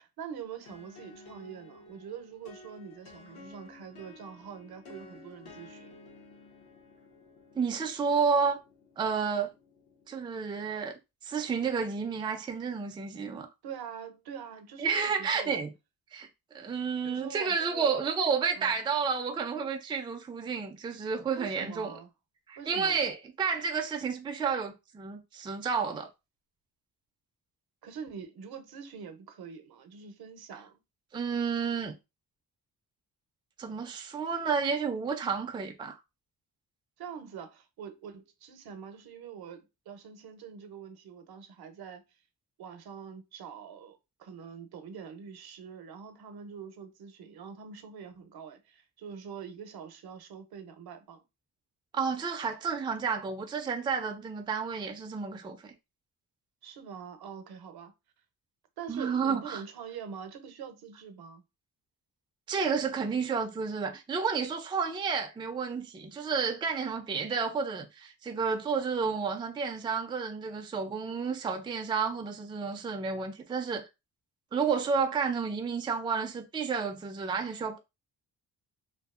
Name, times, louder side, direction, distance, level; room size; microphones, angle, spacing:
voice 1, 0.0-6.0 13.6-15.6 17.0-18.1 18.6-18.8 21.4-22.1 22.6-23.1 27.8-30.8 37.0-42.0 42.6-51.2 56.6-57.9 58.8-61.4, right 7 dB, 80° right, 0.6 m, -44 dB
sound 1, 0.7-10.3, left 2 dB, 75° left, 1.0 m, -53 dB
voice 2, 7.6-8.6 9.0-9.5 10.1-10.9 11.2-13.5 14.8-15.7 16.1-16.3 16.5-21.9 22.5-26.1 31.1-32.0 33.6-36.0 51.9-55.7 58.9-59.6 62.5-73.9 74.5-77.8, right 5 dB, 15° right, 0.3 m, -31 dB
2.6 x 2.3 x 2.3 m
cardioid pair, 120°, 37 cm